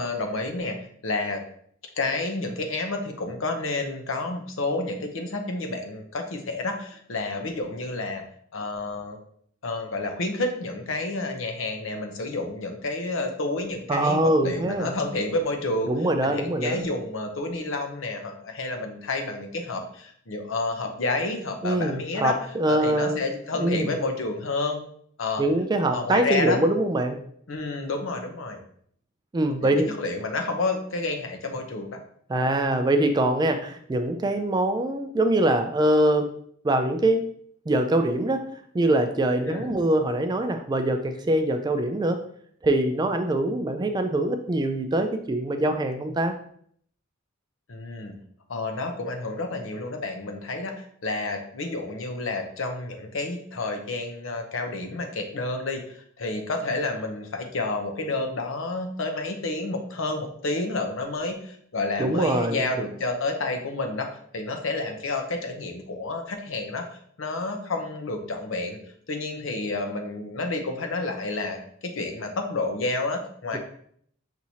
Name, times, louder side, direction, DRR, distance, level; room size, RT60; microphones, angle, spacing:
voice 1, 0.0-1.4 2.0-8.2 8.5-9.2 9.6-15.9 16.2-22.4 22.7-24.8 25.2-25.4 25.9-26.6 27.5-28.6 29.6-32.0 39.5-39.8 47.7-48.2 48.5-66.9 67.2-68.8 69.1-73.6, left 2 dB, 70° left, 5 dB, 0.7 m, -30 dB
voice 2, 13.9-14.9 15.9-16.8 21.6-23.2 23.6-23.9 25.4-27.2 29.3-29.8 32.3-36.3 36.6-37.3 37.7-38.4 38.7-42.2 42.6-46.3 62.0-62.7, right 1 dB, 20° right, 6 dB, 0.3 m, -23 dB
6.0 x 2.8 x 2.8 m, 0.63 s
head